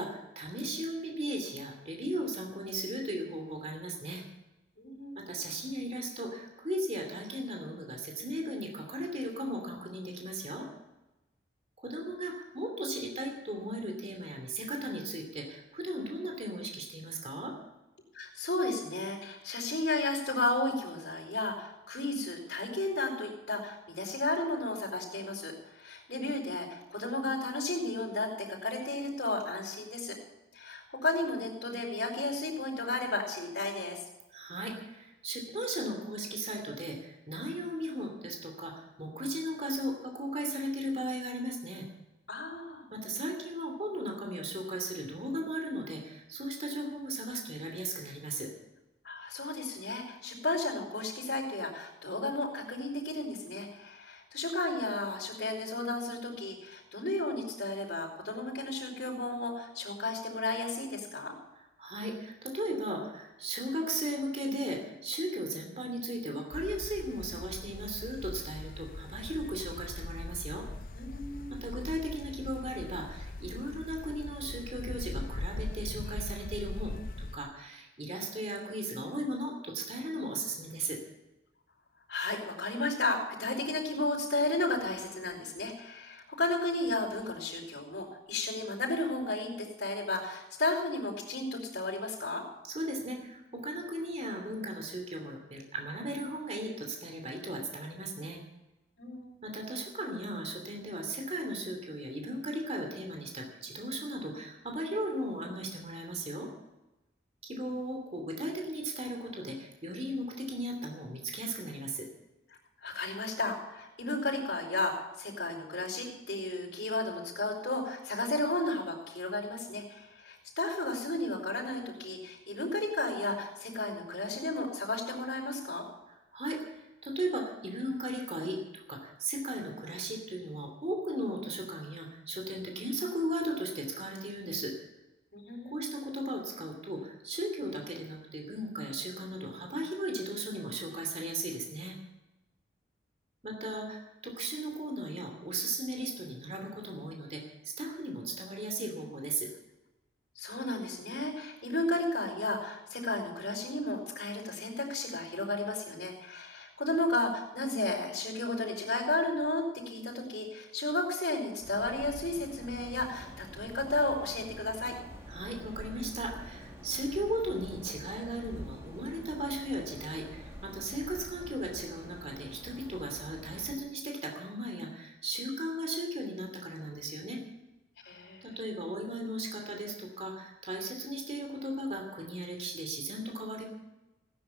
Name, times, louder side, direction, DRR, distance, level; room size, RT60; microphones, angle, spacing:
voice 1, 0.0-4.2 5.1-10.7 11.8-17.5 34.3-41.9 42.9-48.5 61.8-70.7 71.6-81.0 92.6-98.4 99.4-106.5 107.4-112.1 126.1-134.7 135.6-142.0 143.4-149.5 165.3-177.4 178.4-183.6, right 1 dB, 35° right, 3 dB, 2.8 m, -36 dB
voice 2, 4.8-5.2 18.1-30.1 30.5-34.0 42.3-42.8 49.0-61.3 70.9-71.5 82.1-92.4 99.0-99.4 112.8-125.8 135.3-135.9 150.3-165.0 178.0-178.5, left 2 dB, 70° left, -1 dB, 4.5 m, -33 dB
sound 1, 66.5-77.4, left 2 dB, 50° left, 0.7 m, -40 dB
sound 2, 161.6-173.8, equal, 15° right, 2.3 m, -47 dB
16.5 x 10.5 x 7.0 m, 0.97 s
head